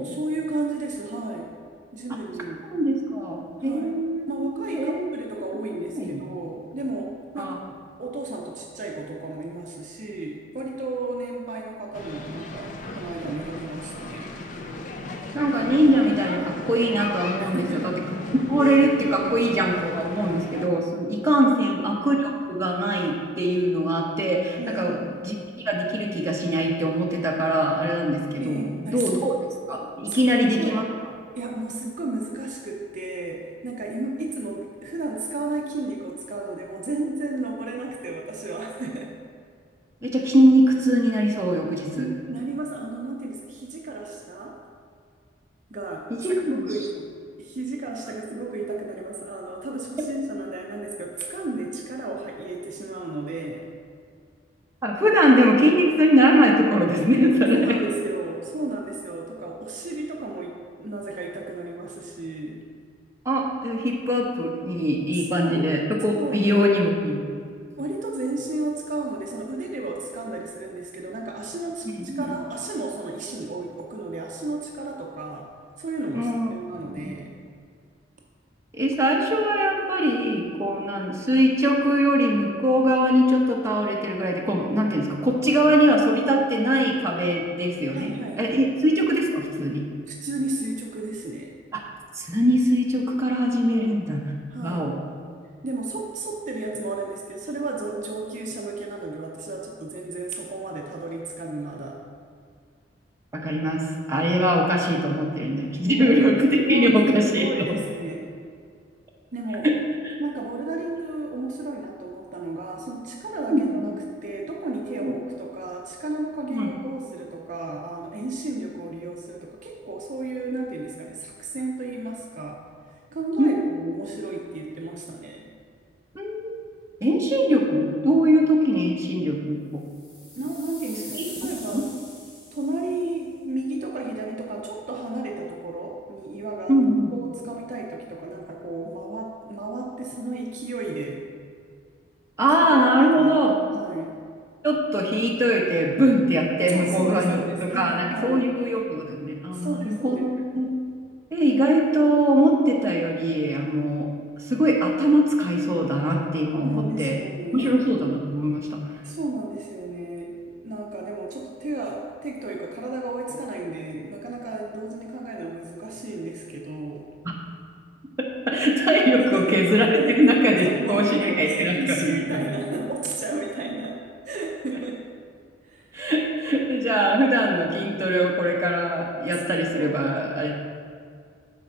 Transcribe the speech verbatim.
そういう感じです。はい。全あ、そう部。なんですか。へはい。まあ、若いカップえ。ルとか多いんですけはい。ど、でも、なんか、あお父さんとちっちゃい子とかもいますし、割と年配の方もなんか、この間見られましたね。なんか忍者みたいにかっこいいなとは思うんですよ。だって倒れるってかっこいいじゃんとか思うんですけど、そのいかんせん握力がないっていうのがあって、なんかえ実技ができる気がしないって思ってたからあれなんですけど、ええあれどう、どうですそう、か、いきなりできますそか？う、いや、もうすっごい難しくって、なんか今いつも普段使わない筋肉を使うので、もう全然登れなくて、私は。めっちゃ筋肉痛になりそう、翌日。なります。あの、なんていうんですか、肘から下がすっごく、肘から下がすごく痛くなります。あの、多分初心者なんであれなんですけど、掴んで力を入れてしまうので、あ、普段でも筋肉痛にならないところですね、そそうなんでれ。すよ。そうなんですよ。とか、お尻とかもいなぜか痛くなりますし、あ、でもヒップアップにいい感じで、そこ美容にもいい。割と全身を使うので、その腕では掴んだりするんですけど、なんか足のち力、足もその石に置い置くので、足の力とか、そういうのも必要なので、え、最初はやっぱり、こう、なん垂直より向こう側にちょっと倒れてるぐらいで、こう、なんていうんですか、こっち側には反り立ってない壁ですよはいはね。え、い。え垂直ですか、普通に？普通に垂直ですね。あ、普通に垂直から始めるんだな。わはお。い。でも、そ、反ってるやつもあるんですけど、それは上上級者向けなので、私はちょっと全然そこまでたどり着かぬまだ。わかります。あれはおかしいと思ってるんで、重力的におかしすごいいと。ですね。でも、なんかボルダリング面白いなと思ったのが、その力だけじゃなくて、どこに手を置くとか、力の加減をどうするとか、あの遠心力を利用するとか、結構そういう、なんていうんですかね、作戦といいますか、考うん。えると面白いって言ってましたね。遠心力どういう時に遠心力を？な、なんていうんですかね、例えば、隣、右とか左とか、ちょっと離れたところに岩があって、こうん。こを掴みたいときとか、なんかこう、回、回ってその勢いで、ああ、なるほど。はい。ちょっと引いといて、ブンってやって、そうそうです、向こう側にそうです。とか、なんかそうはい。いう用語ですね。あ、そうです、なるほど。そうです。え、意外と思ってたより、あの、すごい頭使いそうだなって今そうなん思っですよて、面白そうね。だなと思いました。そうなんですよね。なんかでもちょっと手が、手というか体が追いつかないんで、なかなか同時に考えるのは難しいんですけど、体力を削られてる中でこうしなきゃいけないとか必死みたいな、落ちちゃうみたいな。じゃあ、普段の筋トレをこれからやったりすれば、あれ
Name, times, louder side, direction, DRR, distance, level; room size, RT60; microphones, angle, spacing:
voice 1, 0.0-1.5 1.9-2.7 3.6-4.0 4.3-7.6 8.0-14.3 17.4-17.9 21.4-21.8 24.6-25.1 28.4-29.1 30.1-30.2 30.6-30.8 31.3-39.2 41.5-41.6 41.9-44.6 45.7-46.1 46.5-46.9 47.4-53.6 57.5-62.6 65.1-65.8 66.2-66.5 67.8-75.5 75.8-77.3 87.9-88.5 90.1-91.5 93.7-93.9 94.5-94.9 95.6-102.0 105.8-106.2 106.5-107.0 107.3-108.3 109.3-109.7 110.2-122.6 122.9-125.5 130.3-131.9 132.5-136.8 137.1-141.3 142.7-143.4 143.7-144.2 146.7-148.5 149.5-150.3 156.5-157.7 159.0-167.0 169.2-169.6 169.9-170.2 170.6-174.0 174.3-175.0 175.6-176.1 179.7-179.9, right 2 dB, 45° right, 0 dB, 0.5 m, -32 dB
voice 2, 2.7-5.0 5.7-6.2 7.4-7.6 15.3-17.9 18.3-29.3 29.7-30.9 40.0-42.0 46.2-46.6 54.8-57.6 63.3-67.2 72.1-72.3 76.1-76.5 76.8-77.1 78.7-88.1 88.4-89.8 92.1-94.3 94.6-94.9 103.3-107.8 109.6-109.8 110.0-110.1 113.5-113.8 115.0-115.1 116.5-116.7 123.4-123.6 126.1-126.6 127.0-129.8 131.7-131.8 136.7-137.1 142.4-143.6 144.6-147.4 147.7-150.7 151.3-154.1 154.5-157.2 157.5-158.8 168.2-172.4 175.9-180.5, equal, 15° right, -1 dB, 0.8 m, -22 dB
sound 1, 11.9-20.7, left 2 dB, 45° left, 0.5 m, -35 dB
sound 2, 129.9-133.1, left 1 dB, 25° left, 1.7 m, -42 dB
6.8 x 4.2 x 5.5 m, 2.2 s
head